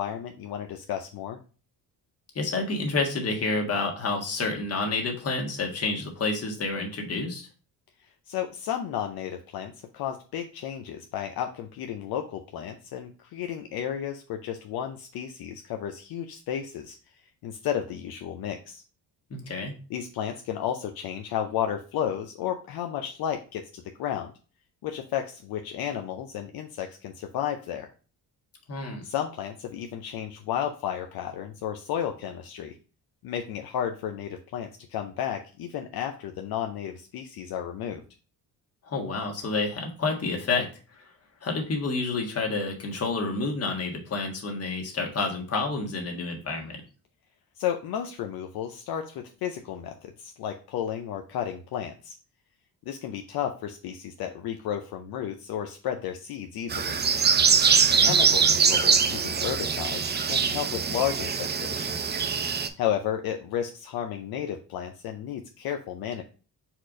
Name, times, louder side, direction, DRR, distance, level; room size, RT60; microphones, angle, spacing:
voice 1, 0.0-1.4 8.0-17.0 17.4-18.8 19.9-24.3 24.8-27.9 29.0-32.8 33.2-38.0 47.6-52.2 52.9-57.0 58.0-62.2 62.8-66.2, left 9 dB, 70° left, 4 dB, 0.6 m, -33 dB
voice 2, 2.3-7.5 19.3-19.7 28.7-29.0 38.8-40.7 41.4-46.8 57.7-58.1, left 3 dB, 40° left, 2 dB, 1.4 m, -29 dB
sound 1, 56.7-62.7, right 6 dB, 25° right, 0.5 m, -23 dB
4.3 x 2.5 x 4.8 m, 0.37 s
cardioid pair, 105°, 38 cm